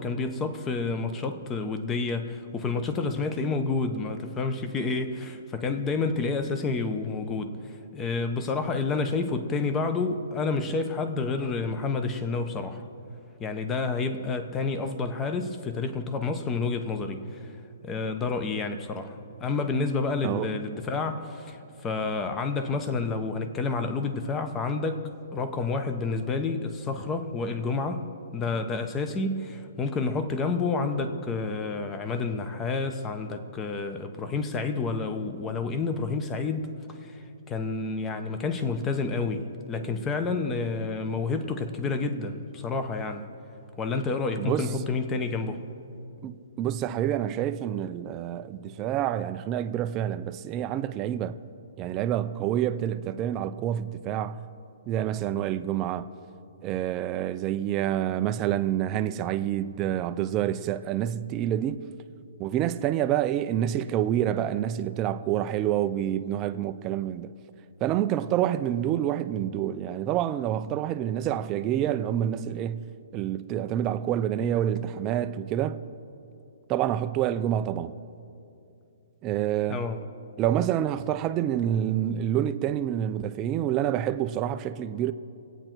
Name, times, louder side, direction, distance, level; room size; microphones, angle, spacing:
voice 1, 0.0-12.8 13.4-17.5 17.8-28.0 28.3-36.7 37.0-43.3 43.8-45.6 79.7-80.0, left 4 dB, 15° left, 0.7 m, -29 dB
voice 2, 44.4-44.7 46.2-51.4 51.8-54.4 54.9-56.1 56.6-61.8 62.4-67.3 67.8-72.8 73.1-75.8 76.7-78.0 79.2-79.8 80.4-85.1, right 11 dB, 20° right, 0.4 m, -27 dB
24.0 x 9.0 x 4.5 m
hypercardioid pair, 165°, 0 cm